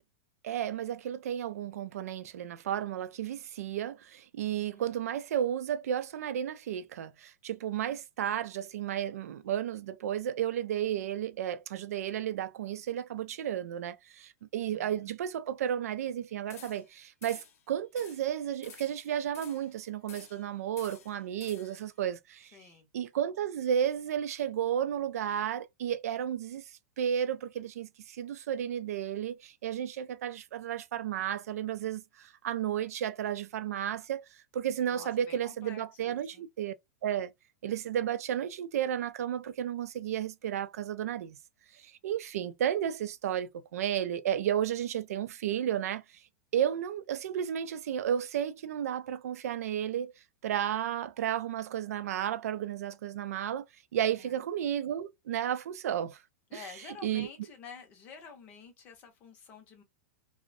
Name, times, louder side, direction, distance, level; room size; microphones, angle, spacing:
voice 1, 0.4-22.6 22.9-36.7 37.0-37.3 37.6-41.4 41.7-46.2 46.5-50.1 50.4-53.7 53.9-56.2 56.5-56.6 57.0-57.3, right 10 dB, 85° right, 0.4 m, -33 dB
voice 2, 4.4-4.9 14.6-15.1 22.5-22.9 34.9-36.5 54.2-54.5 56.5-59.8, left 6 dB, 20° left, 0.5 m, -50 dB
sound 1, 16.5-16.9 17.2-17.6 18.0-18.3 18.6-19.7 20.1-20.5 20.8-21.8, left 7 dB, 80° left, 0.7 m, -51 dB
2.6 x 2.0 x 2.5 m
supercardioid pair, 180°, 8 cm